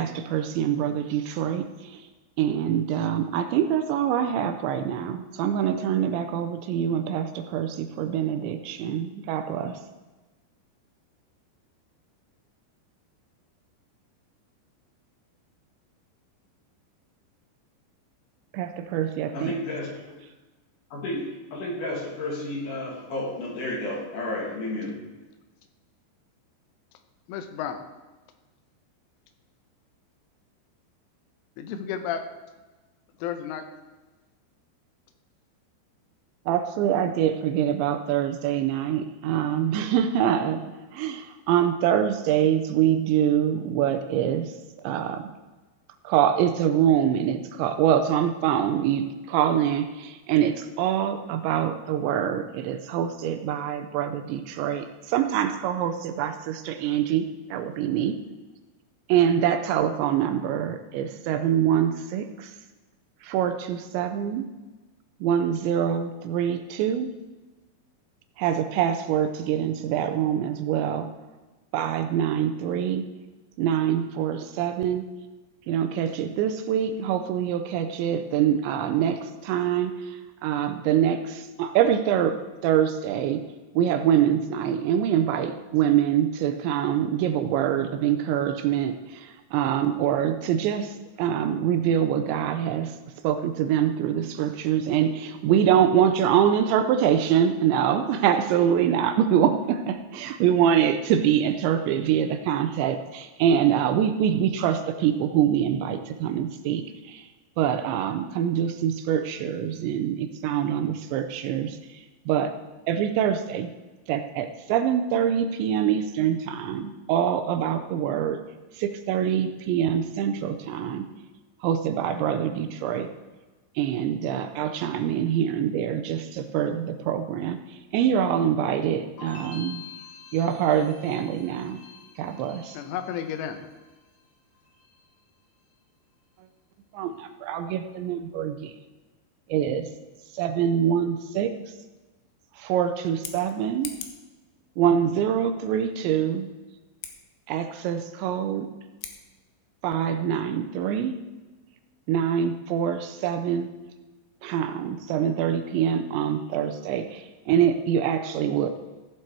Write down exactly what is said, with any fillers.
Pastor Percy and Brother Detroit. And um, I think that's all I have right now. So I'm going to turn it back over to you and Pastor Percy for benediction. God bless. Pastor Percy, I think. I think Pastor, I think, I think Pastor Percy, uh, oh, no, there you go. All right, let me mute. Mister Brown, did you forget about Thursday night? Actually, I did forget about Thursday night. Um, on Thursdays, we do what is uh, called, it's a room, and it's called, well, it's on the phone. You call in, and it's all about the word. It is hosted by Brother Detroit, sometimes co-hosted by Sister Angie. That would be me. And that telephone number is seven one six, four two seven, one zero three two. Has a password to get into that room as well, five nine three, nine four seven. If you don't catch it this week, hopefully you'll catch it the uh, next time. Uh, the next, every third Thursday, we have Women's Night, and we invite women to come give a word of encouragement um, or to just um, reveal what God has spoken to them through the scriptures. And we don't want your own interpretation. No, absolutely not. We want, we want it to be interpreted via the context. And uh, we, we, we trust the people who we invite to come and speak. But um, come and do some scriptures and expound on the scriptures. But every Thursday, that's at seven thirty p.m. Eastern Time, all about the word, six thirty p.m. Central Time, hosted by Brother Detroit. And uh, I'll chime in here and there just to further the program. And you're all invited. Um, you're all part of the family now. God bless. And how can they get in? Phone number. I'll give the number again. It is seven one six, four two seven, one zero three two, access code five nine three, nine four seven pound, seven thirty p.m. on Thursday. And it you actually would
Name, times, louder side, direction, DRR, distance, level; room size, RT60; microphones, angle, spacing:
voice 1, 0.0-2.1 2.4-9.8 18.5-19.5 36.5-40.6 40.9-44.5 44.8-45.3 46.0-58.2 59.1-62.5 63.2-64.4 65.2-67.1 68.4-71.1 71.7-73.0 73.6-75.0 75.7-83.4 83.8-93.0 93.2-107.3 107.6-112.5 112.9-113.7 114.1-118.4 118.7-121.1 121.6-123.1 123.8-129.8 130.3-131.8 132.2-132.8 136.9-138.7 139.5-139.9 140.3-141.5 142.6-143.9 144.8-146.5 147.5-148.7 149.8-151.2 152.1-153.7 154.4-158.7, right 9 dB, 80° right, 8 dB, 2.8 m, -25 dB
voice 2, 19.3-20.2 20.9-25.0, left 1 dB, 55° left, -1 dB, 2.4 m, -32 dB
voice 3, 27.3-27.9 31.6-32.2 33.2-33.7 132.8-133.6, left 8 dB, 90° left, 8 dB, 3.5 m, -32 dB
sound 1, 129.2-134.2 134.5-135.1, left 4 dB, 40° left, 3.3 m, -47 dB
Scissors, 143.0-144.3 146.9-147.2 148.9-149.2, left 8 dB, 75° left, 2.2 m, -40 dB
15.5 x 7.5 x 4.6 m, 1.2 s
omnidirectional pair, 5.5 m